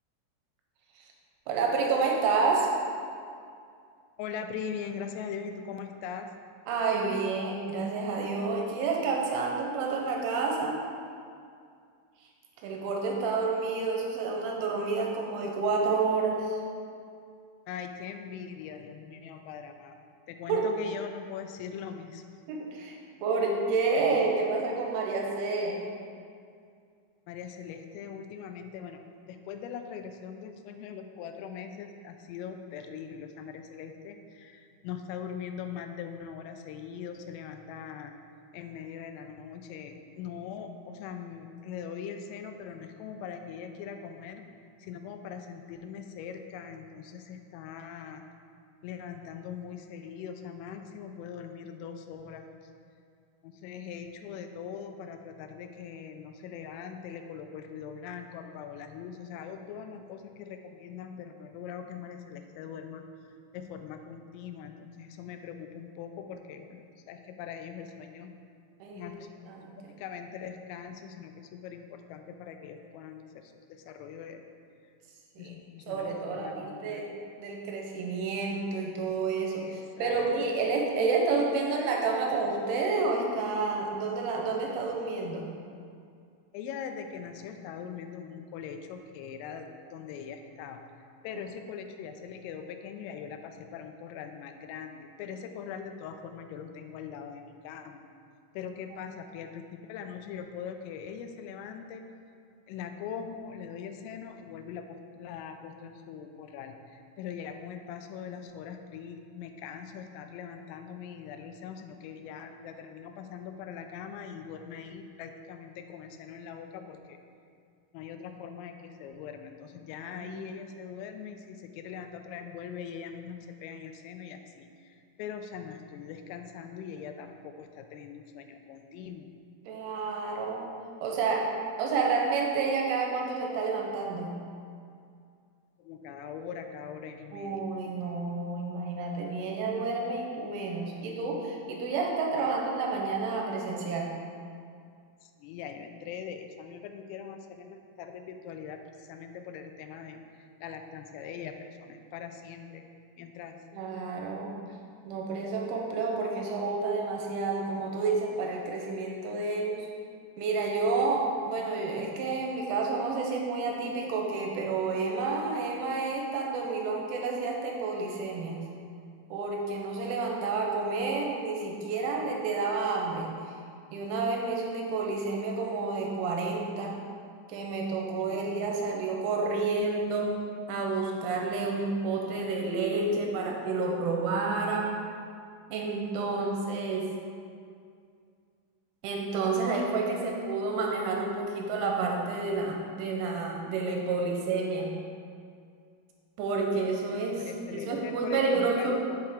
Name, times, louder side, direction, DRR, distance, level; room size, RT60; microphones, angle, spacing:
voice 1, 1.5-2.7 6.7-10.8 12.6-16.6 20.5-20.7 22.5-25.9 68.8-69.1 69.5-69.9 75.4-75.5 75.9-77.1 77.4-85.5 98.9-99.0 120.2-120.4 129.7-130.7 131.0-131.5 131.8-134.3 137.3-144.1 153.7-154.5 155.0-159.9 160.4-168.7 169.3-173.5 173.9-177.0 177.5-180.3 180.7-184.9 185.7-187.1 189.0-194.9 196.4-199.0, right 4 dB, 80° right, 0 dB, 3.1 m, -29 dB
voice 2, 4.2-6.3 17.7-20.0 20.3-22.2 27.3-29.0 29.3-38.2 38.5-44.5 44.8-48.3 48.8-52.5 53.4-63.1 63.5-68.3 68.9-69.3 70.0-74.4 75.4-77.1 79.6-80.3 86.5-90.8 91.2-98.0 98.5-102.0 102.7-117.2 117.9-129.3 135.8-137.6 145.2-152.9 153.2-153.6 178.2-178.7 197.4-199.2, left 7 dB, 90° left, 6 dB, 3.2 m, -41 dB
7.6 x 7.6 x 3.6 m, 2.3 s
omnidirectional pair, 5.8 m